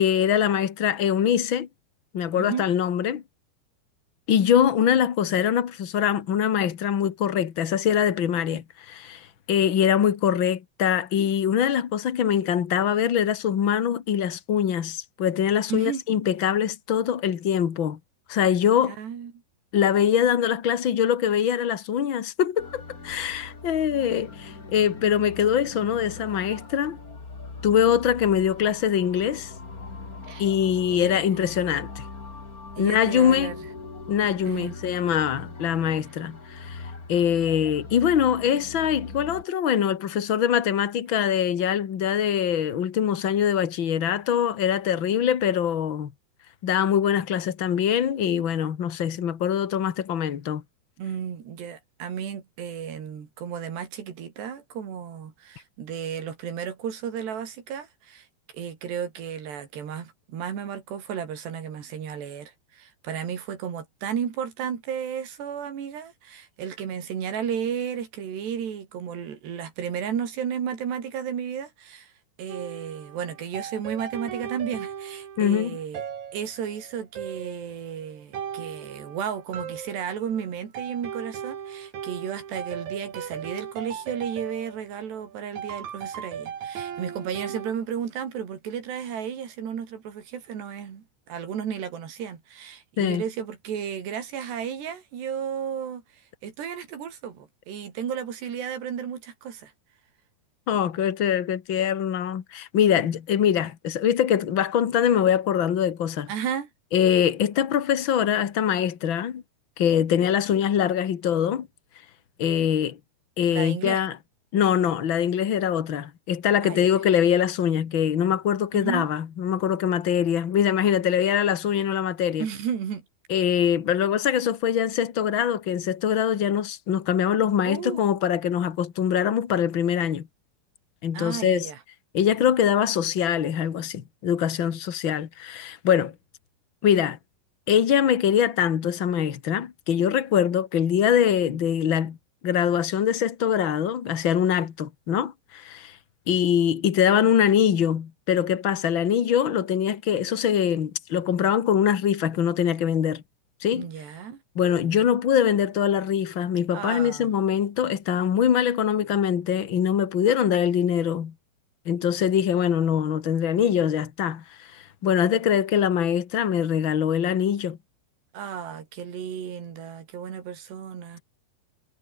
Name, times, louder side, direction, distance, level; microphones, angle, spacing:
voice 1, 0.0-1.7 2.1-3.2 4.3-18.0 18.3-18.9 19.7-27.0 27.6-29.5 30.4-32.0 32.8-33.5 34.1-36.8 37.1-46.1 46.6-50.6 75.4-75.8 93.0-93.2 100.7-106.3 106.9-109.4 109.8-111.7 112.4-113.0 113.4-114.1 114.5-122.4 123.3-130.3 131.0-131.7 132.1-136.1 136.8-137.2 137.7-142.2 142.4-146.0 146.3-153.2 153.6-153.9 154.5-161.3 161.8-167.8, left 9 dB, 75° left, 1.1 m, -23 dB
voice 2, 15.7-16.0 18.8-19.3 30.3-30.5 30.9-31.2 32.8-33.7 34.5-34.8 51.0-58.3 58.5-72.1 72.4-76.0 76.3-99.7 106.3-106.7 113.5-114.0 116.6-117.0 118.7-119.1 122.4-123.1 127.7-128.1 131.1-131.8 153.7-154.4 156.7-157.3 168.3-171.2, right 8 dB, 85° right, 5.5 m, -33 dB
sound 1, 22.6-39.4, left 3 dB, 25° left, 3.2 m, -41 dB
sound 2, 72.5-87.7, right 8 dB, 50° right, 3.2 m, -37 dB
omnidirectional pair, 4.7 m